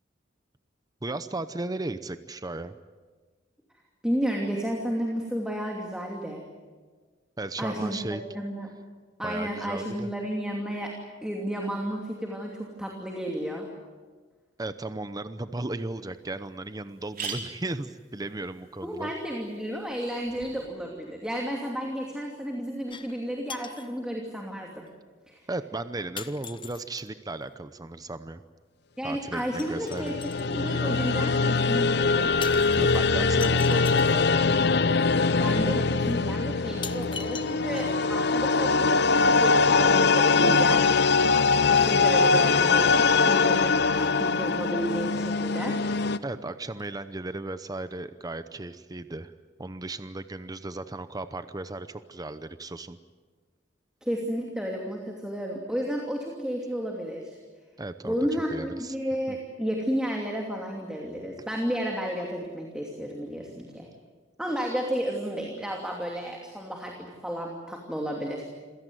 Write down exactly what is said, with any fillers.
Bu yaz tatile nereye gitsek Büşra ya? Bilmiyorum. Geçen sene Mısır bayağı güzeldi. Evet, Şarm Şeyh Ayşenur'ların yanına, bayağı aynen güzeldi de. Ayşenur'ların yanına ya, yamanlı fikri bana çok tatlı geliyor. Evet, tam onların da balayı olacak, yani onların yanında olmalı mıyız? Bilemiyorum bu Ama konuda. ben de bilmiyorum ama eğlenceli de olabilir. Yani mesela ben geçen sene bizimle birlikte birileri gelse bunu garipsemezdim. Evet, ben de eğlenirdim ama bu biraz kişilikle alakalı sanırsam ya. Yani Tatile gitmek Ayşenur'la vesaire. keyifli fikrini ödülden Yok, ben de aksine mutlu olurum ya. bence de kesinlikle ben de keyifli olur. Çünkü arkadaş olmak daha keyifli bence. Diğer aktivitelere birlikte yapabileceğim şekilde. Evet, akşam eğlenceleri vesaire gayet keyifliydi. Onun dışında gündüz de zaten Aqua Parkı vesaire çok güzeldi, Rixos'un. Kesinlikle öyle, buna katılıyorum. O yüzden o çok keyifli olabilir. Evet, orada Onun çok harici eğleniriz. yakın yerlere falan gidebiliriz. Ben bir ara Belgrad'a gitmek de istiyorum biliyorsun ki. Ama Belgrad'a yazın değil. Biraz daha böyle sonbahar gibi falan tatlı olabilir.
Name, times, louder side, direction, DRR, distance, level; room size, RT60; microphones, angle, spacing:
voice 1, 1.0-2.7 7.4-8.2 9.2-10.1 14.6-19.1 25.5-28.4 29.0-30.2 30.6-31.0 32.2-32.3 32.8-34.5 46.2-49.3 49.6-53.0 57.8-58.1 58.5-59.0, right 2 dB, 20° right, 11 dB, 0.8 m, -35 dB
voice 2, 4.0-6.5 7.6-8.7 9.2-10.9 11.2-13.7 18.8-24.9 25.3-25.4 29.0-32.3 35.4-40.9 41.7-45.8 54.0-57.4 58.0-63.9 64.4-68.5, equal, 5° right, 0 dB, 2.8 m, -32 dB
sound 1, 15.6-15.7 16.1-16.2 16.5-16.6 16.9-20.7, right 5 dB, 55° right, 4.4 m, -42 dB
sound 2, 22.9-23.2 23.5-23.9 24.9-25.0 26.2-27.1 29.6-30.5 32.4-34.2 35.3-35.4 36.0-36.1 36.8-38.1 38.4-38.5, left 6 dB, 25° left, 1.0 m, -41 dB
sound 3, 29.7-46.2, left 4 dB, 65° left, 0.8 m, -22 dB
27.0 x 17.5 x 9.3 m, 1.4 s
head